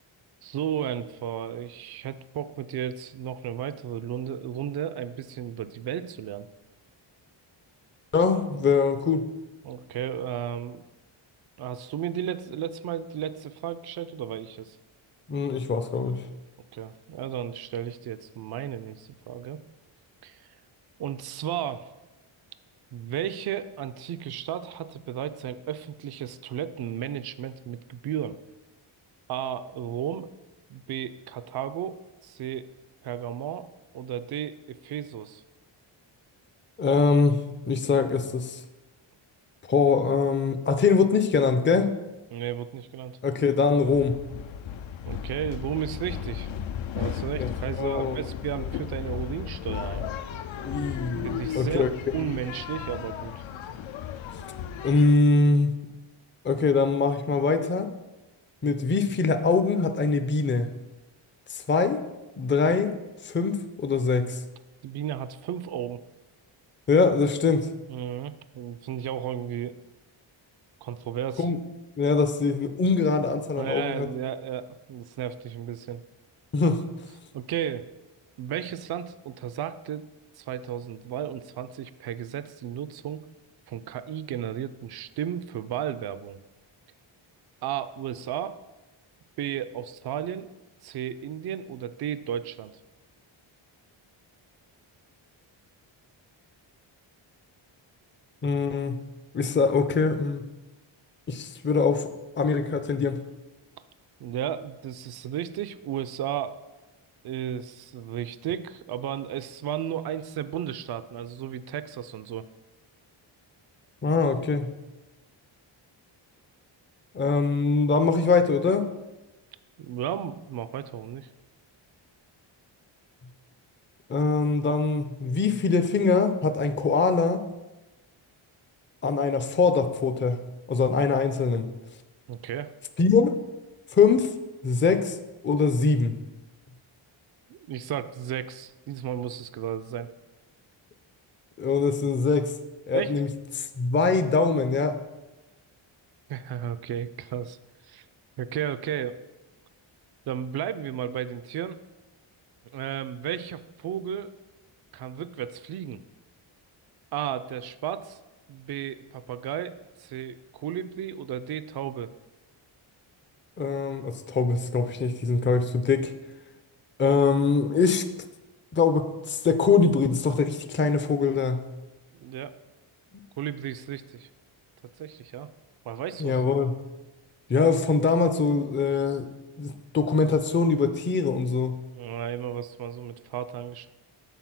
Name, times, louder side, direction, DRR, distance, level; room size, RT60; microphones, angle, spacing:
voice 1, 0.4-6.5 9.6-10.8 11.6-14.8 16.7-19.6 20.2-20.5 21.0-21.9 22.9-28.4 29.3-30.3 30.7-32.7 33.0-33.7 33.9-35.4 42.3-43.2 45.0-46.5 46.9-50.1 51.2-53.4 64.8-66.0 67.9-69.8 70.8-71.5 73.6-76.0 77.3-77.9 78.4-80.1 80.4-83.2 83.7-86.4 87.6-88.6 89.4-90.5 90.8-92.7 104.2-106.6 107.2-112.5 119.8-121.3 132.3-132.7 137.5-140.1 142.9-143.1 146.3-147.6 147.8-148.0 148.4-149.2 150.3-151.8 152.7-154.3 154.9-156.0 157.1-158.2 158.5-162.1 172.1-172.5 173.4-174.3 175.0-175.5 175.9-176.4 181.9-183.9, right 10 dB, 50° right, 13 dB, 0.5 m, -33 dB
voice 2, 8.1-9.3 15.3-16.3 36.8-38.6 39.7-41.9 43.2-44.2 47.3-47.5 47.8-48.2 50.6-51.9 54.8-55.7 56.4-57.9 58.6-60.7 61.5-62.0 62.4-62.9 63.2-64.4 66.9-67.7 71.4-71.6 72.0-74.1 76.5-76.8 98.4-99.0 99.3-100.4 101.3-102.1 102.4-103.2 114.0-114.7 117.1-118.9 124.1-127.5 129.0-130.4 130.7-131.7 133.0-133.4 133.9-134.3 134.6-135.2 135.4-136.2 141.6-142.5 142.9-143.3 143.5-145.0 163.6-166.1 167.0-168.0 168.7-171.7 176.2-176.8 177.5-179.3 179.6-181.8, left 4 dB, 25° left, 9 dB, 0.5 m, -23 dB
sound 1, 43.8-55.2, left 9 dB, 70° left, 0.6 m, -35 dB
8.2 x 4.2 x 5.8 m, 1.1 s
wide cardioid pair, 115°, 50 cm